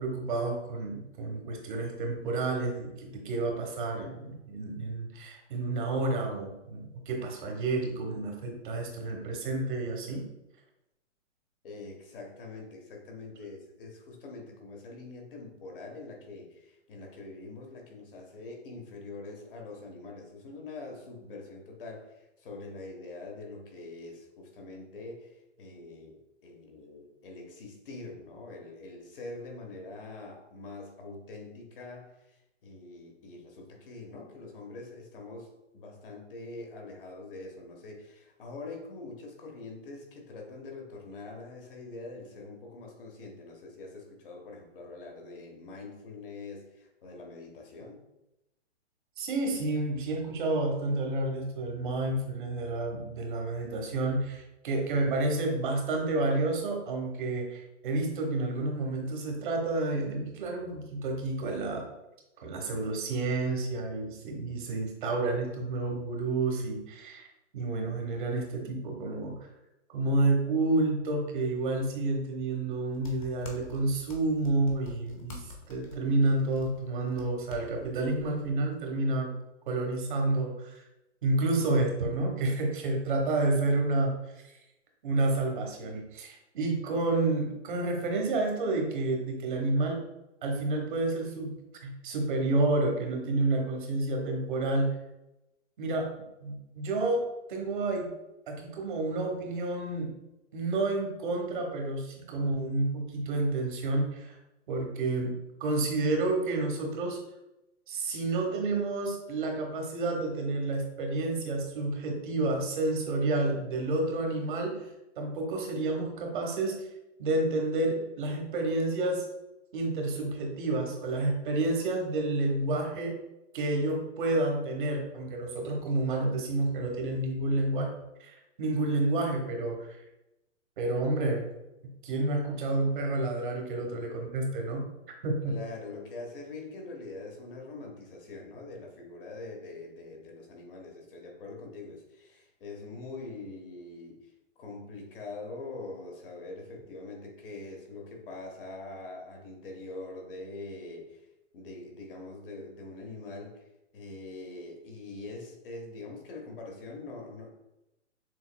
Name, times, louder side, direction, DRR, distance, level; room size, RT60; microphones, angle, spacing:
voice 1, 0.0-10.2 49.2-61.9 62.4-67.3 67.5-69.4 69.9-79.3 79.7-80.8 81.2-84.1 84.4-84.5 85.0-90.0 90.4-91.5 91.8-94.9 95.8-97.2 97.5-98.1 98.5-100.1 100.5-104.4 104.7-105.3 105.6-107.2 107.9-114.9 115.2-116.9 117.2-119.2 119.7-123.2 123.5-127.9 128.2-130.0 130.8-131.5 132.0-134.8 135.2-135.5, right 2 dB, 40° right, 1 dB, 1.2 m, -30 dB
voice 2, 11.6-48.0 133.8-134.1 135.5-151.3 151.5-157.5, left 3 dB, 45° left, 1 dB, 1.2 m, -44 dB
sound 1, 72.9-78.9, left 3 dB, 30° left, 0.7 m, -49 dB
6.4 x 3.5 x 2.2 m, 0.92 s
hypercardioid pair, 165°, 37 cm